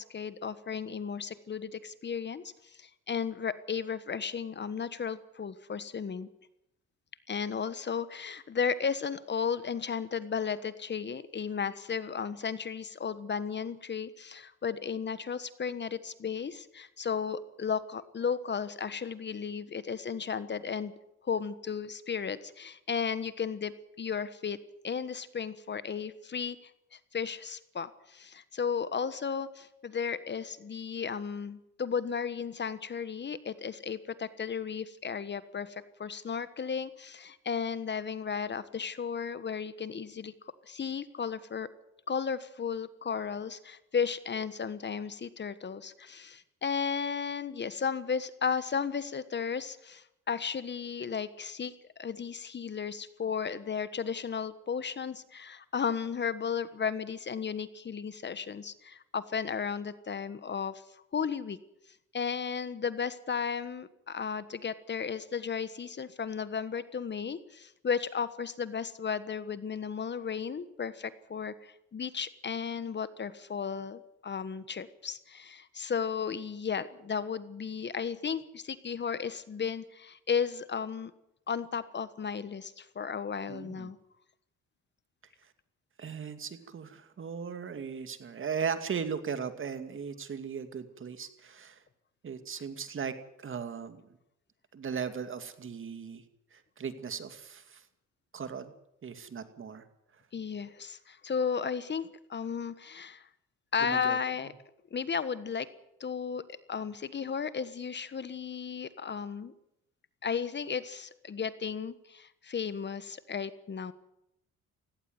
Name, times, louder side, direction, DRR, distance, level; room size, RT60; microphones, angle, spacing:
voice 1, 0.0-6.3 7.3-21.0 21.2-24.6 24.8-41.7 42.1-60.8 61.1-61.6 62.1-81.1 81.5-84.0 100.3-103.3 103.7-104.5 104.9-105.7 106.0-109.5 110.2-113.9, left 6 dB, 40° left, 14 dB, 1.3 m, -34 dB
voice 2, 83.5-83.9 86.0-91.8 92.2-94.0 94.7-96.2 96.5-97.8 98.3-98.7 99.0-99.8 103.8-104.2, right 6 dB, 45° right, 9 dB, 2.4 m, -37 dB
17.0 x 17.0 x 9.5 m, 0.83 s
cardioid pair, 85°, 29 cm